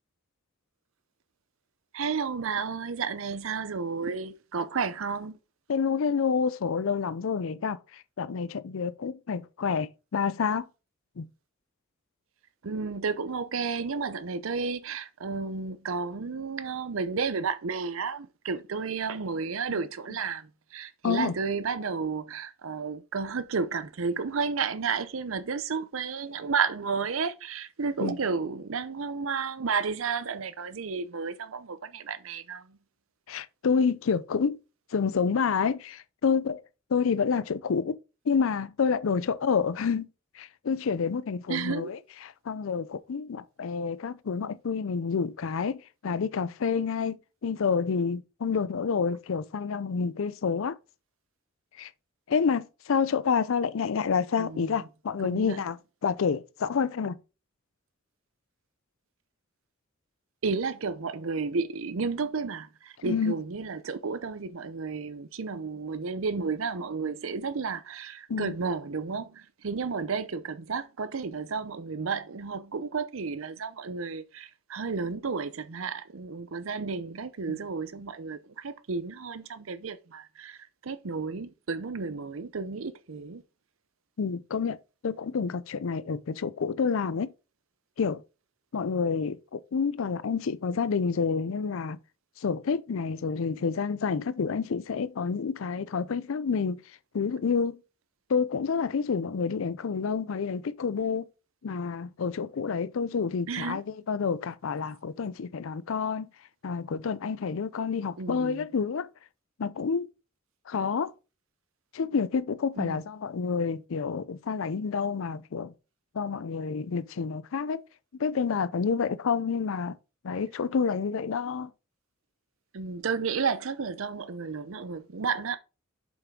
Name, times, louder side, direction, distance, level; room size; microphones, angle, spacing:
voice 1, 1.9-5.4 12.6-32.8 41.5-42.0 54.4-54.7 55.2-55.6 60.4-83.4 103.5-103.8 108.2-108.6 112.8-113.0 122.7-125.6, right 5 dB, 70° right, 0.7 m, -32 dB
voice 2, 5.7-10.7 11.2-11.3 19.7-19.8 21.0-21.3 28.0-28.2 33.3-34.6 34.9-36.6 36.9-38.0 38.3-40.1 40.4-47.2 47.4-50.8 51.8-51.9 52.3-57.2 63.0-63.3 68.3-68.5 77.5-77.6 84.2-84.8 85.0-87.3 88.0-88.2 88.7-92.0 92.4-96.8 97.1-97.8 98.3-101.2 101.6-106.3 106.6-109.1 109.6-110.1 110.7-111.1 111.9-115.7 116.1-117.8 118.2-120.0 120.2-121.7, left 5 dB, 70° left, 0.5 m, -28 dB
7.2 x 5.8 x 3.6 m
head